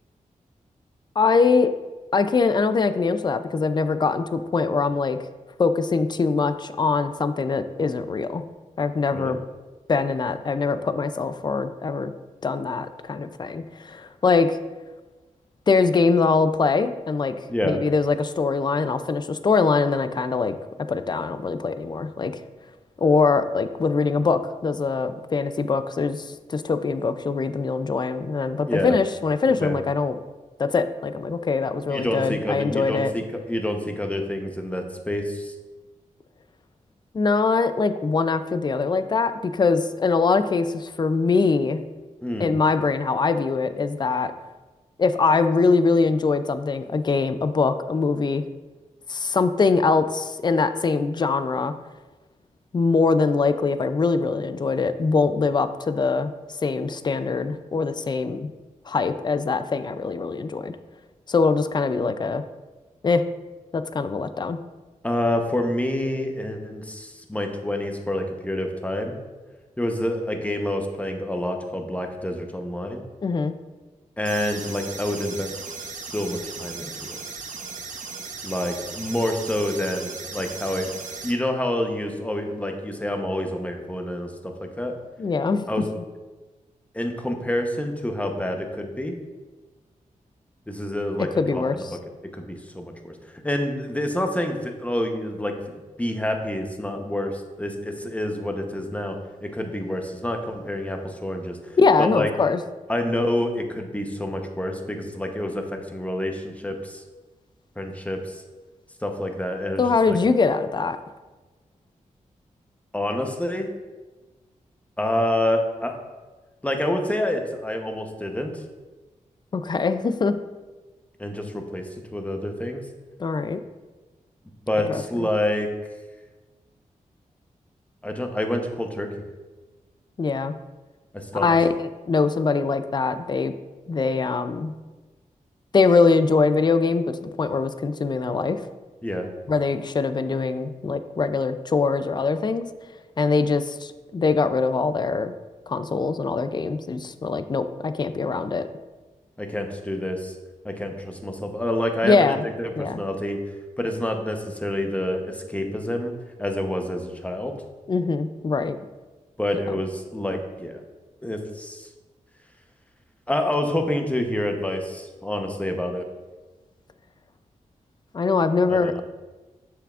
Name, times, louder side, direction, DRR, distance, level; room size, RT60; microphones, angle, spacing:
voice 1, 1.2-1.7 2.1-5.2 5.6-8.4 8.8-9.4 9.9-12.1 12.4-14.6 15.7-17.3 17.6-20.6 20.9-22.3 23.0-30.2 30.6-33.1 37.1-41.8 42.4-44.3 45.0-48.4 49.1-51.7 52.7-56.3 56.6-58.5 58.9-60.8 61.3-62.4 63.0-63.2 63.7-64.6 73.2-73.5 85.2-85.7 91.4-91.8 101.8-102.6 109.8-111.0 119.5-120.4 123.2-123.6 124.9-125.3 130.2-130.6 131.3-131.7 132.1-133.5 133.9-134.7 135.7-138.6 139.5-142.7 143.2-145.3 145.7-148.7 152.0-152.4 152.8-153.0 157.9-158.8 168.1-169.0, left 4 dB, 35° left, 11 dB, 0.4 m, -22 dB
voice 2, 17.5-17.8 28.7-29.0 29.5-29.8 31.9-35.5 42.2-42.5 65.0-69.2 69.8-73.0 74.2-77.2 78.4-80.9 81.2-85.0 85.7-85.9 86.9-89.2 90.7-91.8 92.3-93.1 93.4-95.5 96.0-102.3 102.9-107.0 107.8-108.4 109.0-109.8 110.1-110.2 112.9-113.7 115.0-115.9 116.6-118.6 121.2-122.8 124.7-125.7 128.0-129.1 131.1-131.5 139.0-139.3 149.4-150.4 150.6-153.4 153.8-157.5 159.4-160.8 161.2-161.9 163.3-166.1 168.7-169.0, left 1 dB, 10° left, 4 dB, 0.8 m, -27 dB
sound 1, 74.2-81.3, right 4 dB, 70° right, 0.7 m, -37 dB
6.8 x 5.9 x 2.4 m, 1.2 s
cardioid pair, 60°, 14 cm